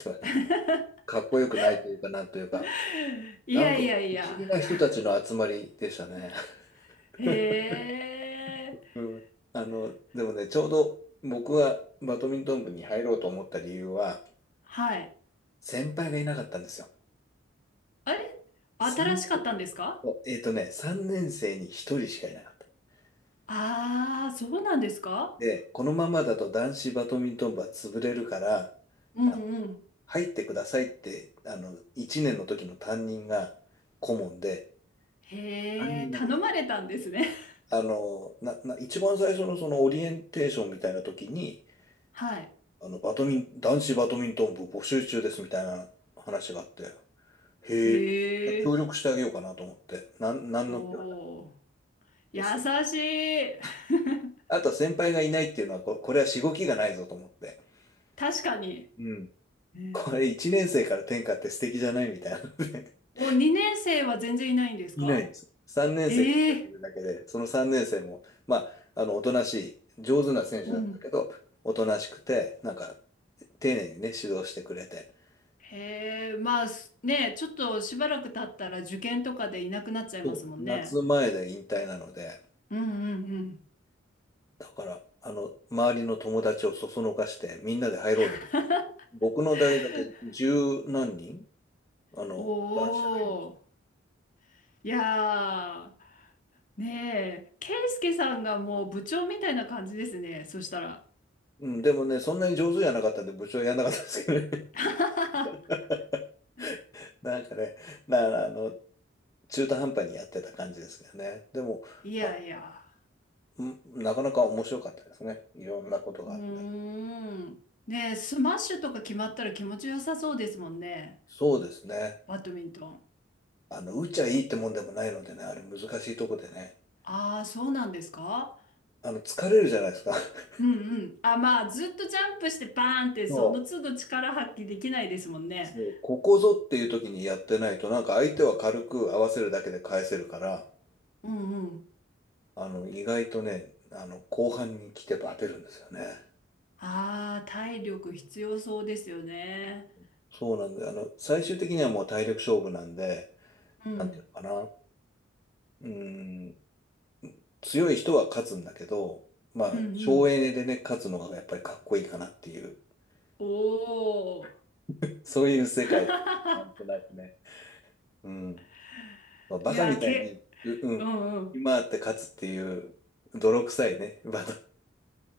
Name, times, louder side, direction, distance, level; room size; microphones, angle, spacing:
voice 1, 0.2-0.9 1.5-1.8 2.5-4.8 6.2-6.3 7.2-8.8 14.7-15.1 18.1-18.4 18.8-20.0 23.5-25.4 29.1-29.8 35.3-37.5 42.1-42.5 47.8-48.7 50.7-51.5 52.3-54.3 58.2-58.8 59.7-60.1 63.2-65.2 66.1-66.6 70.7-71.0 75.6-80.9 82.7-83.6 88.2-88.9 89.5-90.0 92.4-93.5 94.8-95.9 96.8-101.0 104.8-105.5 112.0-112.9 116.3-117.6 117.9-121.1 122.3-123.0 127.0-128.5 130.6-135.7 141.2-141.8 146.8-149.9 153.8-154.2 159.7-160.2 163.4-164.5 165.8-166.7 168.7-170.2 170.6-171.6, left 2 dB, 45° left, 2.4 m, -30 dB
voice 2, 1.1-2.7 3.5-3.8 4.2-6.7 7.2-7.4 7.7-7.8 8.9-9.2 9.5-10.9 11.2-14.2 15.6-16.9 18.8-19.2 20.0-22.5 25.4-28.7 30.1-33.5 34.0-34.6 35.8-36.3 37.7-41.6 42.8-45.9 46.2-47.0 47.6-48.0 48.6-51.0 52.3-52.6 53.6-53.7 54.5-57.5 59.0-59.3 59.9-62.8 63.2-63.3 65.0-65.3 65.7-66.3 66.8-70.8 71.1-71.3 71.6-72.9 73.6-75.0 80.2-82.4 84.6-88.4 89.2-91.4 92.1-92.5 92.8-93.2 101.6-104.7 105.4-106.2 106.6-108.8 109.5-112.3 113.6-116.4 121.3-122.1 123.7-126.7 129.0-130.6 133.3-133.6 135.7-140.6 142.6-143.7 143.9-146.2 150.3-153.5 154.0-154.1 154.3-154.7 155.8-156.5 157.2-157.3 157.6-159.2 159.5-162.7 164.9-166.1 166.5-167.8 168.2-168.6 169.5-170.3 170.6-171.0 171.5-172.9 173.3-174.6, left 1 dB, 15° left, 0.9 m, -29 dB
11.0 x 6.5 x 8.0 m
head